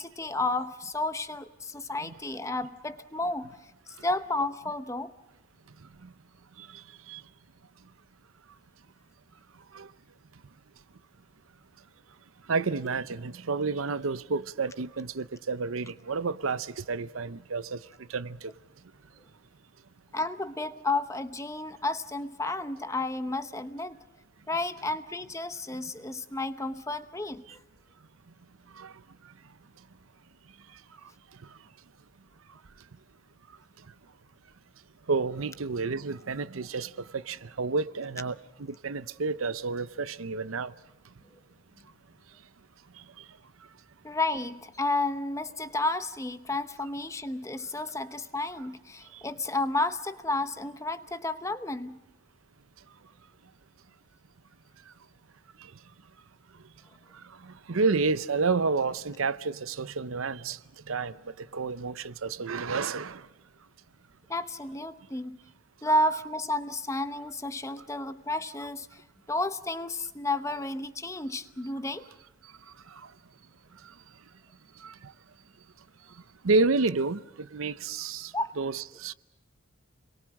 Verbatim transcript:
complexity of social society a bit more. Still powerful though. I can imagine. It's probably one of those books that deepens with its ever reading. What about classics that you find yourself returning to? I'm a bit of a Jane Austen fan, I must admit. Pride and Prejudice is my comfort read. Oh, me too. Elizabeth Bennet is just perfection. Her wit and her independent spirit are so refreshing even now. Right, and mister Darcy transformation is so satisfying. It's a masterclass in character development. It really is. I love how Austen captures the social nuance of the time, but the core emotions are so universal. Absolutely. Love, misunderstandings, societal pressures, those things never really change, do they? They really do. It makes those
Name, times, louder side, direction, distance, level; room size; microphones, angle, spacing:
voice 1, 0.0-3.5 4.0-5.1 20.1-24.0 24.5-27.6 44.0-52.0 64.3-65.4 65.8-69.0 69.3-72.0 78.3-78.5, left 2 dB, 15° left, 0.9 m, -31 dB
voice 2, 6.6-7.2 9.7-9.9 12.5-17.8 18.1-18.5 28.8-28.9 35.1-40.7 57.4-60.6 60.9-63.3 72.9-73.0 74.8-75.1 76.4-79.1, right 4 dB, 85° right, 0.7 m, -30 dB
29.5 x 22.5 x 6.3 m
head